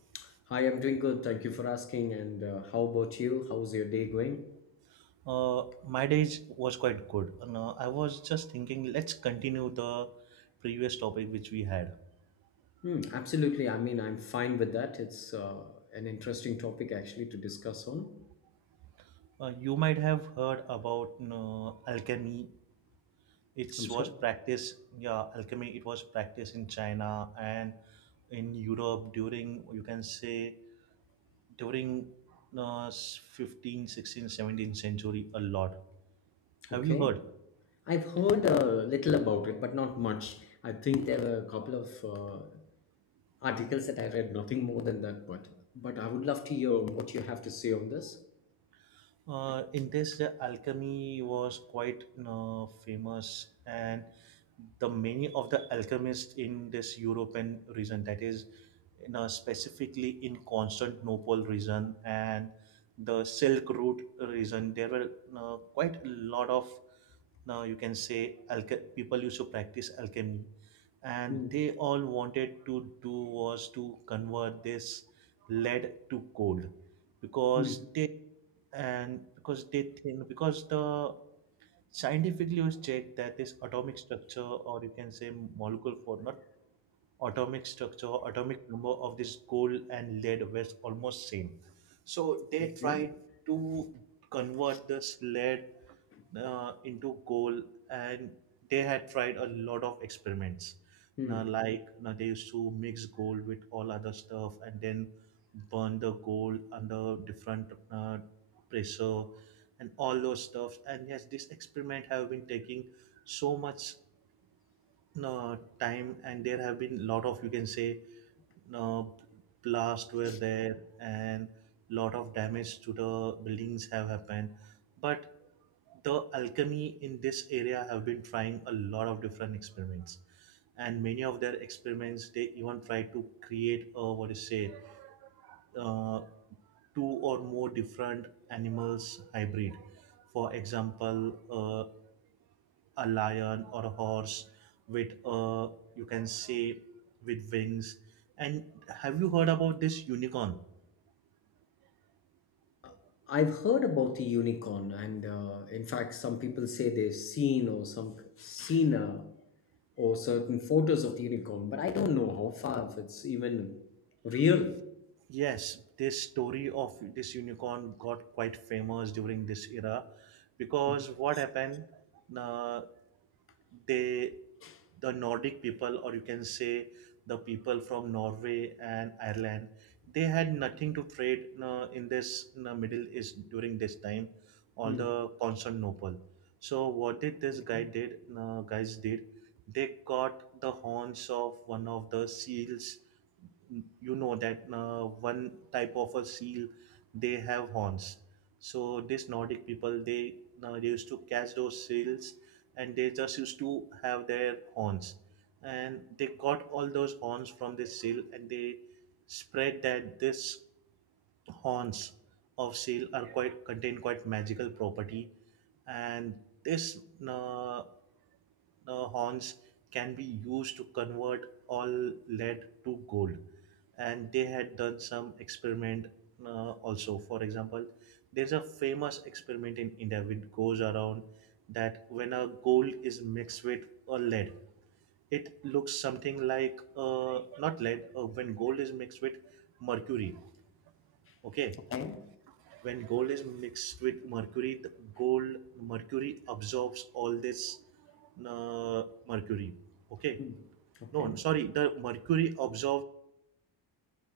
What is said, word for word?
Hi, I'm doing good. Thank you for asking. And uh, how about you? How's your day going? Uh, my days was quite good. And, uh, I was just thinking, let's continue the previous topic which we had. Hmm, absolutely. I mean, I'm fine with that. It's uh, an interesting topic actually to discuss on. Uh, you might have heard about you know, alchemy. It I'm was sorry. practiced, yeah, alchemy. It was practiced in China and in Europe during, you can say, during uh, fifteenth, sixteenth, seventeenth century a lot. Have you Okay. heard? I've heard a little about it, but not much. I think there were a couple of uh, articles that I read, nothing more than that. But but I would love to hear what you have to say on this. Uh, in this, the alchemy was quite uh, famous, and the many of the alchemists in this European region, that is, you know, specifically in Constantinople region and the Silk Route region, there were uh, quite a lot of, now you can say, alch- people used to practice alchemy, and Hmm. they all wanted to do was to convert this lead to gold Hmm. because they and because they think because the scientifically it was checked that this atomic structure, or you can say molecule for not atomic structure, atomic number of this gold and lead was almost same. So they Okay. tried to convert this lead uh, into gold, and they had tried a lot of experiments. Now, Hmm. like now they used to mix gold with all other stuff and then burn the gold under different uh, pressure and all those stuff. And yes, this experiment have been taking so much uh, time, and there have been a lot of, you can say, uh, blast were there, and lot of damage to the buildings have happened. But the alchemy in this area have been trying a lot of different experiments, and many of their experiments they even try to create a, what is say, uh, two or more different animals hybrid. For example, uh, a lion or a horse with, uh you can say, with wings. And have you heard about this unicorn? I've heard about the unicorn, and uh, in fact, some people say they've seen or some seen uh, or certain photos of the unicorn, but I don't know how far if it's even real. Yes, this story of this unicorn got quite famous during this era because what happened, uh, they the Nordic people, or you can say the people from Norway and Ireland, they had nothing to trade uh, in this uh, Middle East during this time, all Hmm. the Constantinople. So what did this guy did uh, guys did, they got the horns of one of the seals. You know that uh, one type of a seal, they have horns. So this Nordic people, they uh, they used to catch those seals, and they just used to have their horns, and they got all those horns from this seal, and they spread that this horns of seal are quite contain quite magical property, and this uh, uh, horns can be used to convert all lead to gold. And they had done some experiment uh, also. For example, there's a famous experiment in India which goes around that when a gold is mixed with a lead, it looks something like, uh, not lead, uh, when gold is mixed with mercury. Okay, Okay. when gold is mixed with mercury, the gold mercury absorbs all this uh, mercury. Okay, Hmm. no, Okay. sorry, the mercury absorbs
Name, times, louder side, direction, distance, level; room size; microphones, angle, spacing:
voice 1, 0.1-4.4 12.8-18.1 23.8-24.1 36.7-37.1 37.9-42.6 43.4-45.5 45.7-48.2 71.3-71.5 77.6-77.7 92.8-93.0 96.1-96.2 101.2-101.4 120.2-120.4 152.8-152.9 153.3-159.2 160.0-163.8 164.2-164.8 184.8-185.1 187.7-187.8 241.9-242.2 250.4-250.5 251.0-251.3, left 7 dB, 30° left, 0.6 m, -32 dB
voice 2, 5.3-11.9 19.4-22.5 23.6-27.7 28.3-30.5 31.6-32.1 32.5-35.7 36.7-37.2 48.9-58.4 59.0-62.5 63.0-66.7 67.5-70.5 71.0-75.0 75.5-76.7 77.3-78.1 78.7-81.2 81.9-86.4 87.2-91.5 92.1-93.1 93.5-94.0 94.3-95.6 96.3-97.6 97.9-98.3 98.7-100.7 101.2-105.1 105.5-108.2 108.7-109.3 109.8-112.8 113.3-114.0 115.1-118.0 118.7-121.5 121.9-125.2 125.9-136.3 137.0-141.9 143.0-146.8 147.2-148.0 148.4-150.6 152.9-153.0 165.3-171.9 172.3-172.9 173.7-174.3 175.0-179.9 180.1-184.3 184.8-186.2 186.6-189.2 189.7-190.4 190.6-193.0 193.4-198.2 198.6-202.3 202.7-205.1 205.6-208.8 209.3-210.6 211.5-212.1 212.6-215.3 215.9-216.4 216.6-217.9 218.9-219.5 219.9-221.4 221.7-222.6 222.8-223.4 224.0-226.1 226.4-227.9 228.3-231.2 231.7-233.8 234.1-234.5 235.3-239.4 239.8-240.4 241.4-241.8 242.7-247.8 248.1-249.7 250.1-250.4 251.1-253.0, right 12 dB, 55° right, 0.5 m, -34 dB
7.4 x 6.8 x 6.2 m
cardioid pair, 165°, 45 cm